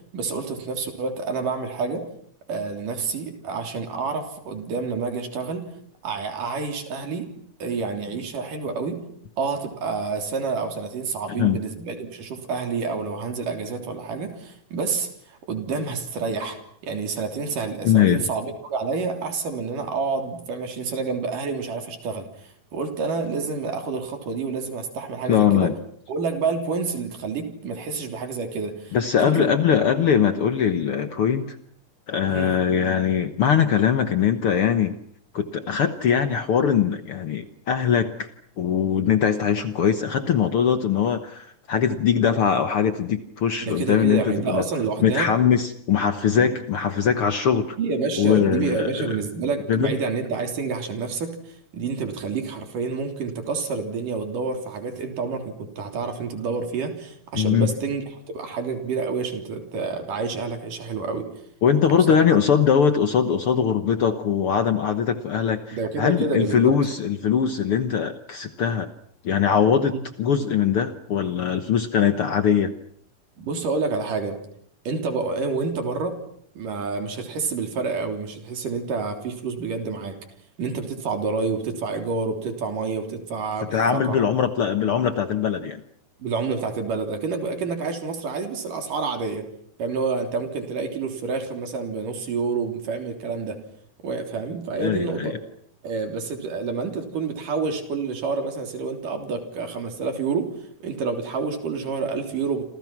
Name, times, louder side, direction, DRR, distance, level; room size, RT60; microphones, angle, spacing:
voice 1, 0.1-2.0 2.5-5.7 6.0-7.3 7.6-9.0 9.4-16.6 16.8-25.7 26.1-29.5 32.3-32.5 43.6-45.3 46.4-46.5 47.8-61.3 61.9-62.2 65.7-66.7 69.9-70.0 73.4-74.4 74.8-76.2 76.5-80.2 80.6-84.2 86.2-89.5 89.8-93.6 94.0-95.4 95.8-100.5 100.8-102.6, right 4 dB, 80° right, 5 dB, 5.0 m, -28 dB
voice 2, 17.8-18.2 25.3-25.7 28.9-31.5 32.1-35.0 35.3-38.3 38.6-44.6 45.0-47.8 48.2-49.1 49.7-49.9 57.3-57.7 61.6-68.9 69.2-72.7 83.7-85.8 94.8-95.3, left 7 dB, 60° left, 9 dB, 1.6 m, -21 dB
28.0 x 27.5 x 6.0 m, 0.65 s
omnidirectional pair, 3.7 m